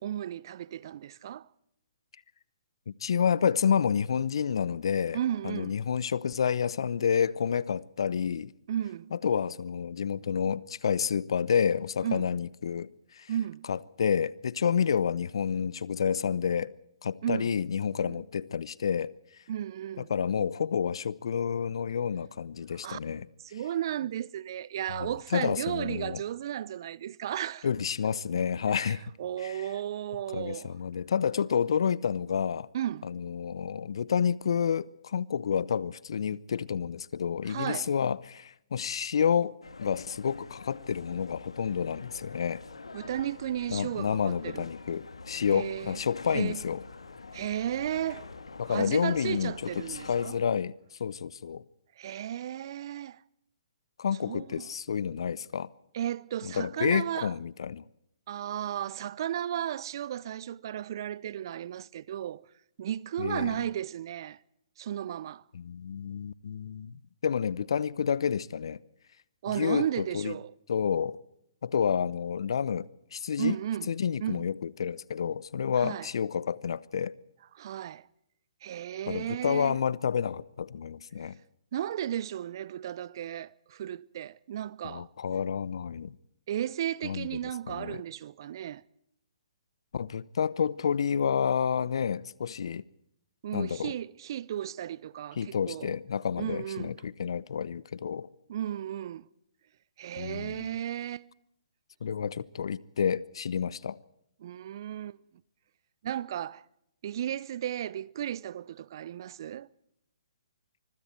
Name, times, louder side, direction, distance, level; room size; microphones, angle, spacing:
voice 1, 0.0-1.5 5.1-5.7 8.7-9.1 12.0-12.3 13.3-13.7 17.2-17.5 18.0-18.2 19.5-20.1 22.8-23.0 23.5-27.7 28.8-30.7 32.7-33.1 37.5-37.9 42.9-44.7 45.5-46.0 46.3-46.6 47.3-48.3 48.7-50.4 52.0-53.2 54.2-54.7 55.9-57.3 58.3-62.5 62.8-64.4 64.8-65.4 69.4-70.5 73.4-73.9 74.2-74.5 75.8-76.1 77.6-78.1 78.6-79.8 81.7-85.1 86.5-88.8 93.4-95.9 96.4-96.9 98.5-99.2 100.0-101.2 104.4-105.2 106.0-106.6 107.0-109.7, right 11 dB, 50° right, 0.7 m, -34 dB
voice 2, 2.9-5.2 5.4-8.5 9.1-13.3 13.7-16.7 17.0-19.1 20.1-23.3 24.9-26.2 27.6-29.0 29.4-29.6 30.3-32.7 33.0-39.5 39.8-42.6 43.7-46.8 48.6-50.7 51.0-51.6 54.0-55.7 56.4-57.8 63.2-63.7 65.5-66.9 67.2-68.8 69.5-70.3 70.7-71.2 71.6-73.5 73.9-77.1 79.1-81.4 84.8-86.2 87.0-87.3 87.7-88.0 89.9-92.8 93.5-93.9 95.4-98.3 100.2-100.8 102.0-104.0, left 7 dB, 60° left, 0.8 m, -29 dB
sound 1, 39.6-50.3, left 3 dB, 80° left, 2.3 m, -46 dB
25.0 x 23.5 x 4.5 m
figure-of-eight pair, 130°, 3 cm